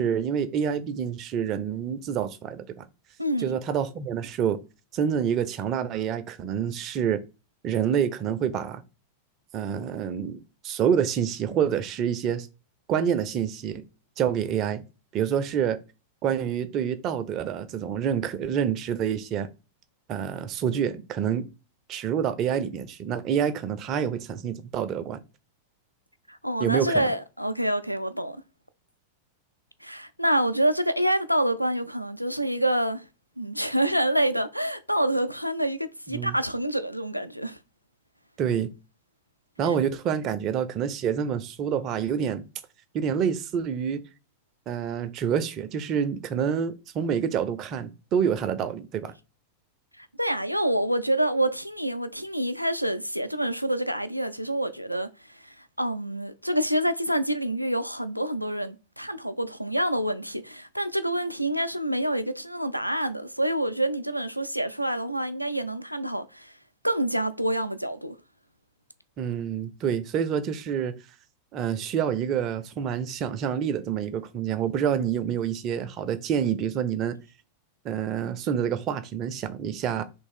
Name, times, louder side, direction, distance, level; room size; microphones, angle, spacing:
voice 1, 0.0-2.9 3.4-4.6 4.9-7.2 7.6-8.8 9.5-12.5 12.9-13.8 14.2-14.8 15.1-15.8 16.2-19.5 20.1-21.5 21.9-25.2 26.6-27.1 36.1-36.4 38.4-38.7 39.6-42.5 42.9-44.0 44.7-49.1 69.2-70.9 71.5-77.2 77.8-80.0, right 8 dB, 35° right, 0.5 m, -27 dB
voice 2, 3.2-3.6 26.3-28.4 29.8-33.1 33.4-37.6 50.0-66.5 66.8-68.2, right 1 dB, 90° right, 0.4 m, -27 dB
3.3 x 3.0 x 4.4 m
figure-of-eight pair, 90°, 0 cm